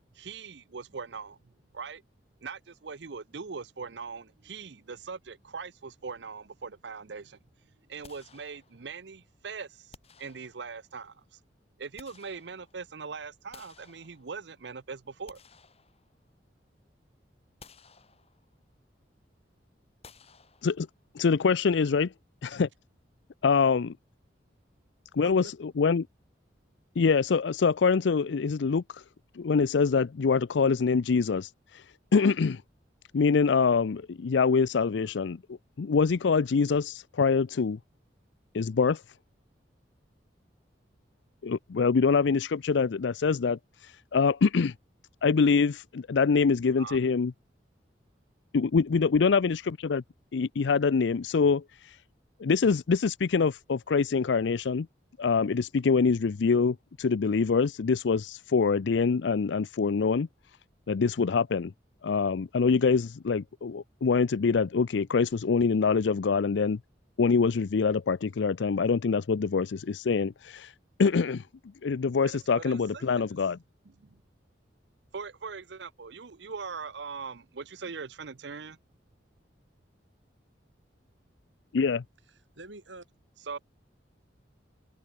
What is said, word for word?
He was foreknown, right? Not just what he would do was foreknown. He, the subject, Christ, was foreknown before the foundation and was made manifest in these last times. If he was made manifest in the last times, that means he wasn't manifest before. So, so the question is, right? um, when was when? Yeah. So so according to is it Luke when it says that you are to call his name Jesus, meaning um Yahweh's salvation. Was he called Jesus prior to his birth? Well, we don't have any scripture that that says that. Uh, I believe that name is given to him. We, we don't we don't have any scripture that he, he had that name. So this is this is speaking of of Christ's incarnation. Um, it is speaking when he's revealed to the believers. This was foreordained and and foreknown that this would happen. Um, I know you guys like wanted to be that okay, Christ was only in the knowledge of God and then only was revealed at a particular time. But I don't think that's what the verse is, is saying. The verse is talking about the plan of God. For for example, you you are um what you say you're a Trinitarian? Yeah. Let me uh so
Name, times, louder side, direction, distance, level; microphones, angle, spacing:
voice 1, 0.1-1.4 1.7-2.0 2.4-7.4 7.9-11.4 11.8-15.4 46.8-47.0 72.2-73.5 74.0-74.2 75.1-78.8 83.4-83.6, right 5 dB, 70° right, 0.7 m, -41 dB
sound 1, 8.0-9.1 9.9-11.0 11.6-13.0 13.5-14.6 15.1-16.5 16.9-17.1 17.6-18.7 20.0-21.2, left 4 dB, 35° left, 5.4 m, -56 dB
voice 2, 21.1-22.1 22.4-22.7 23.4-23.9 25.1-25.4 25.8-26.1 27.0-29.0 29.4-31.8 32.1-32.6 33.1-37.8 38.5-39.0 41.4-44.7 45.2-47.3 48.5-50.0 50.3-52.0 52.4-54.9 55.2-60.3 60.9-61.7 62.0-66.8 67.2-70.7 71.0-71.4 71.8-73.6 81.7-82.0, left 5 dB, 75° left, 0.5 m, -25 dB
voice 3, 82.3-83.1, right 2 dB, 90° right, 5.4 m, -46 dB
head